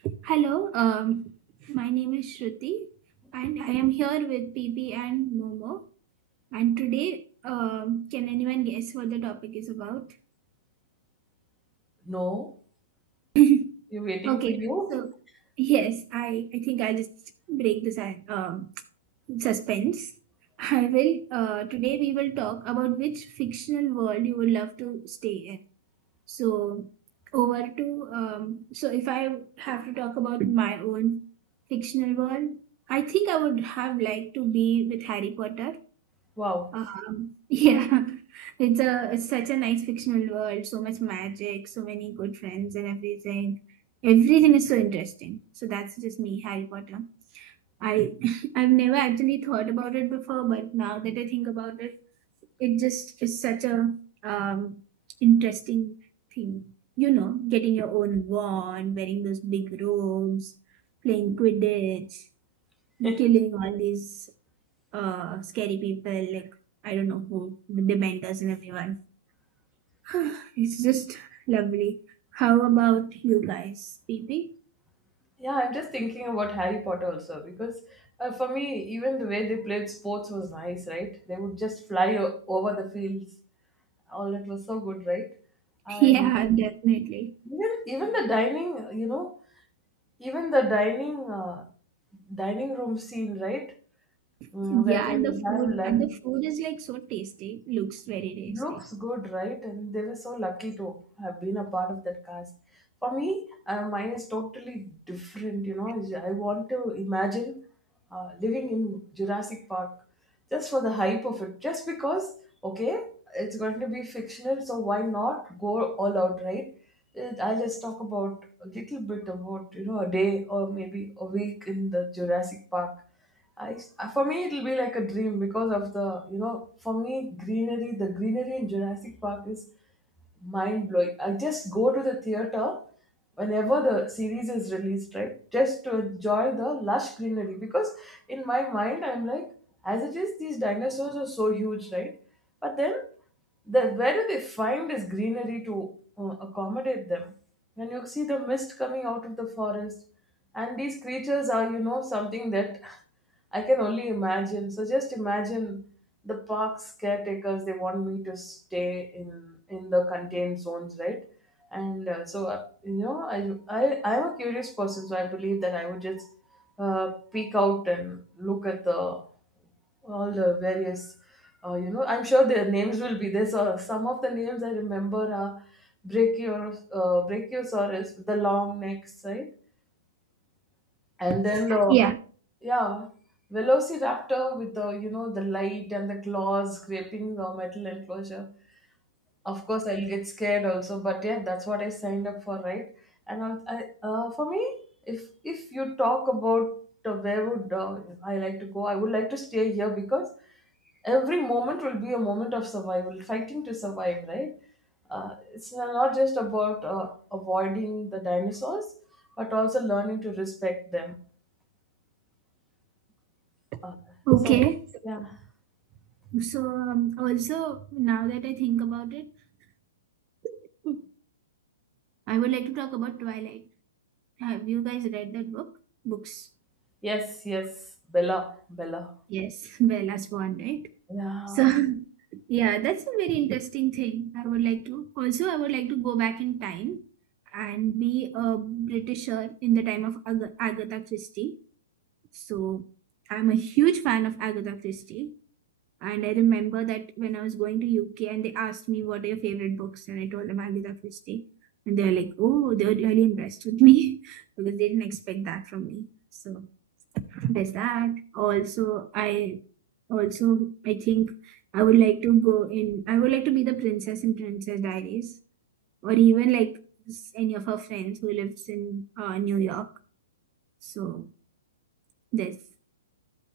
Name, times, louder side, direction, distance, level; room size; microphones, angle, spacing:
voice 1, 0.0-1.2 1.6-2.9 3.3-5.8 6.5-10.1 13.3-13.7 14.2-15.1 15.6-17.1 17.5-18.7 19.3-20.1 20.6-25.6 26.3-26.9 27.3-31.2 31.7-32.6 32.9-35.8 36.7-43.6 44.0-47.1 47.3-47.5 47.8-52.0 52.6-54.0 54.2-54.8 55.2-55.9 56.3-56.7 57.0-60.5 61.0-62.2 63.0-64.3 64.9-66.5 66.8-69.0 70.0-72.0 72.3-74.5 85.9-87.3 94.4-98.8 181.7-182.2 214.3-214.8 216.3-219.3 220.4-220.6 220.8-221.0 222.3-223.6 224.4-225.7 226.0-226.5 229.3-230.9 231.5-232.0 232.3-237.0 237.5-241.6 242.3-242.9 243.3-245.3 246.0-251.4 251.9-256.1 256.5-256.7 257.1-259.6 260.1-265.3 266.0-266.8 267.1-269.9 270.8-271.3 272.3-272.6, right 12 dB, 35° right, 0.5 m, -26 dB
voice 2, 12.1-12.5 13.9-15.0 36.4-36.7 63.0-63.3 75.4-77.8 78.2-83.3 84.1-85.3 85.9-86.3 87.4-89.4 90.2-91.7 92.3-93.7 94.5-96.1 98.5-102.5 103.0-107.6 108.1-110.0 110.5-112.4 112.6-116.7 117.1-123.0 123.6-129.6 130.4-132.8 133.4-139.5 139.8-142.1 142.6-143.1 143.7-147.3 147.8-150.0 150.5-153.0 153.5-155.8 156.2-161.2 161.7-166.3 166.8-169.3 170.0-171.1 171.6-175.6 176.0-179.5 181.2-182.0 182.6-183.1 183.5-188.5 189.4-192.9 193.3-194.8 195.1-200.3 201.0-204.5 205.1-208.9 209.4-211.2 213.8-214.0 214.4-214.6 215.0-215.4 227.0-227.8 228.1-229.1 231.1-231.7, equal, ahead, 1.2 m, -29 dB
13.0 x 5.2 x 4.5 m
hypercardioid pair, 120°, 0 cm